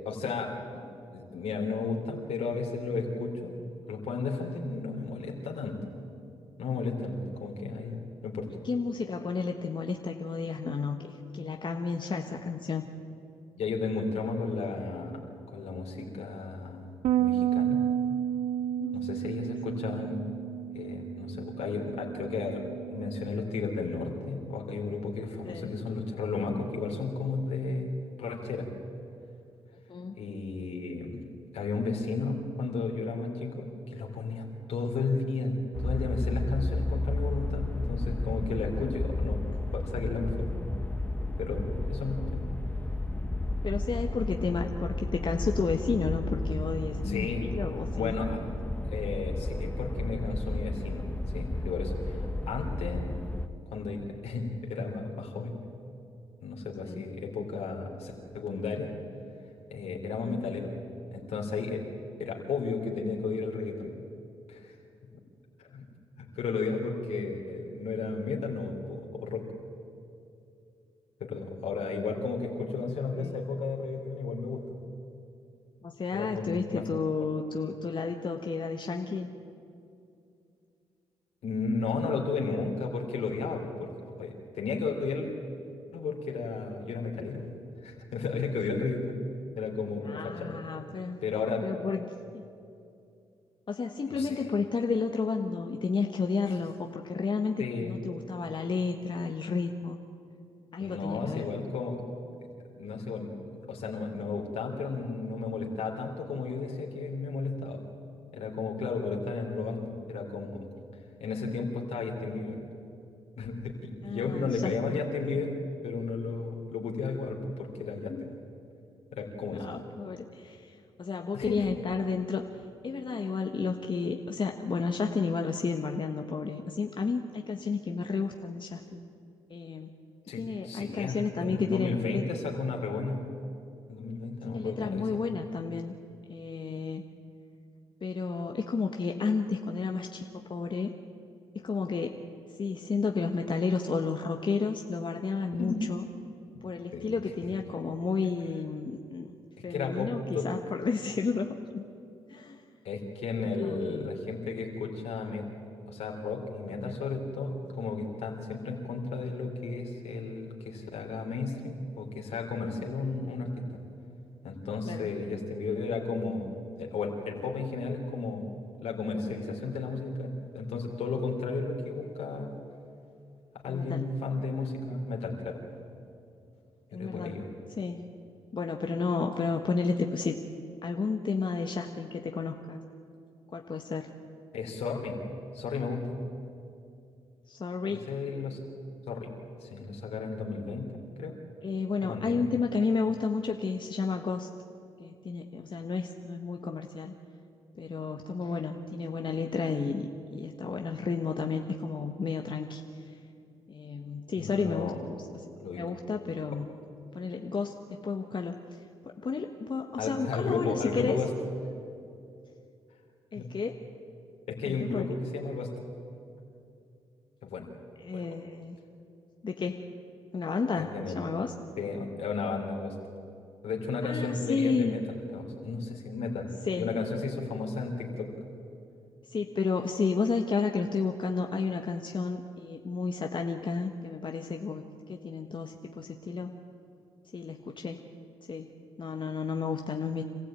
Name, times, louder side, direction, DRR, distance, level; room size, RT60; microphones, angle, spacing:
voice 1, 0.1-0.8 1.1-3.5 3.9-5.8 6.6-8.5 12.0-12.1 13.6-15.2 15.5-16.9 17.2-17.8 18.9-20.3 20.7-27.9 28.2-28.7 30.2-31.2 31.5-35.6 35.8-39.4 39.7-40.5 41.4-42.5 47.0-47.4 47.9-48.4 48.8-53.1 53.7-55.6 56.4-58.9 59.7-60.7 61.1-61.8 62.2-63.9 64.5-64.7 65.7-65.9 66.2-69.4 71.2-74.6 76.1-76.8 81.4-83.9 84.2-85.3 85.9-87.5 87.8-89.2 89.6-90.6 91.2-91.6 94.1-94.5 97.6-97.9 100.8-102.0 102.7-103.3 103.7-107.8 108.3-110.6 111.2-112.6 113.4-115.6 115.8-118.3 119.1-119.7 121.3-121.7 130.3-133.2 133.9-135.3 145.5-145.8 146.9-147.1 149.7-150.5 152.8-155.5 155.9-163.8 164.4-166.5 166.8-168.5 168.8-172.5 173.6-175.6 176.9-177.5 184.5-185.2 185.5-186.0 187.9-188.6 189.1-189.3 189.6-190.9 191.2-191.3 192.0-192.5 204.4-205.0 205.6-205.8 210.0-211.3 213.4-213.5 214.5-215.7 217.4-217.7 218.1-218.2 220.8-221.2 221.8-223.0 223.6-225.0 225.3-226.5 226.8-228.3, left 4 dB, 80° left, 1 dB, 3.7 m, -33 dB
voice 2, 8.6-12.9 18.8-19.0 25.4-25.7 29.9-30.2 38.8-39.0 41.3-41.4 43.6-48.1 56.9-57.0 60.2-60.4 73.1-73.4 75.8-79.3 90.1-91.2 91.6-92.5 93.7-100.0 100.7-101.5 114.0-115.0 118.1-118.3 119.4-122.4 122.8-129.0 129.5-129.9 130.4-132.2 134.4-135.9 136.3-137.0 138.0-140.9 141.5-142.2 142.6-146.1 146.6-149.3 149.6-151.8 152.3-152.6 153.6-154.1 164.8-165.1 173.7-174.1 176.9-177.4 177.8-178.1 178.5-180.4 180.8-182.8 183.5-184.1 187.5-188.0 191.6-194.5 195.0-197.1 197.8-203.2 203.7-204.9 205.2-205.3 205.7-206.7 207.1-208.8 209.2-211.2 213.3-213.7 214.7-215.1 218.0-218.8 219.4-219.8 220.3-221.5 224.0-224.9 226.7-226.9 229.3-236.6 237.3-238.1 238.5-238.7 239.0-240.2, left 4 dB, 45° left, 4 dB, 1.4 m, -32 dB
Bass guitar, 17.0-23.3, right 10 dB, 75° right, 0.5 m, -31 dB
sound 1, 35.7-53.5, left 2 dB, 15° left, 1.4 m, -32 dB
26.5 x 15.5 x 9.1 m, 2.5 s
supercardioid pair, 55°, 11 cm